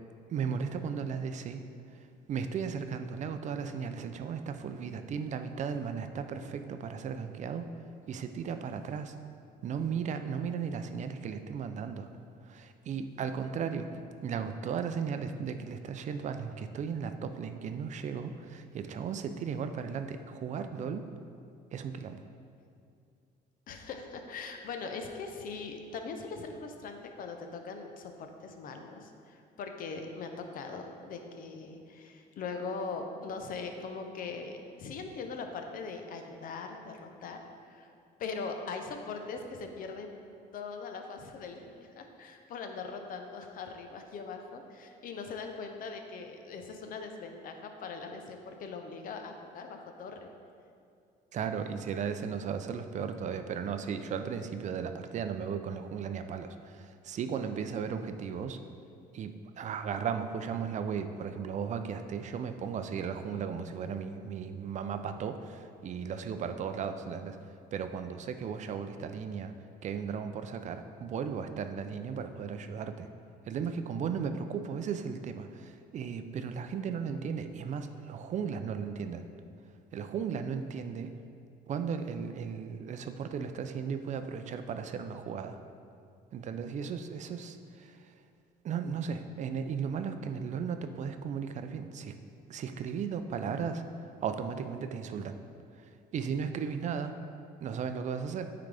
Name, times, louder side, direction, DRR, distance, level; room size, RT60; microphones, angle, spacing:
voice 1, 0.3-1.7 1.9-7.7 8.1-9.1 9.6-12.1 12.5-13.9 14.2-21.1 21.7-22.2 51.3-58.6 59.1-67.4 67.7-69.5 69.8-73.1 73.4-79.3 79.9-81.1 81.7-85.6 86.3-88.1 88.6-92.1 92.5-93.8 94.2-95.4 95.8-97.2 97.6-98.5, right 6 dB, 45° right, 8 dB, 0.4 m, -36 dB
voice 2, 23.7-37.4 37.7-37.9 38.2-40.2 40.5-50.3, left 4 dB, 55° left, 5 dB, 0.7 m, -41 dB
9.3 x 3.9 x 3.4 m, 2.4 s
cardioid pair, 110°, 17 cm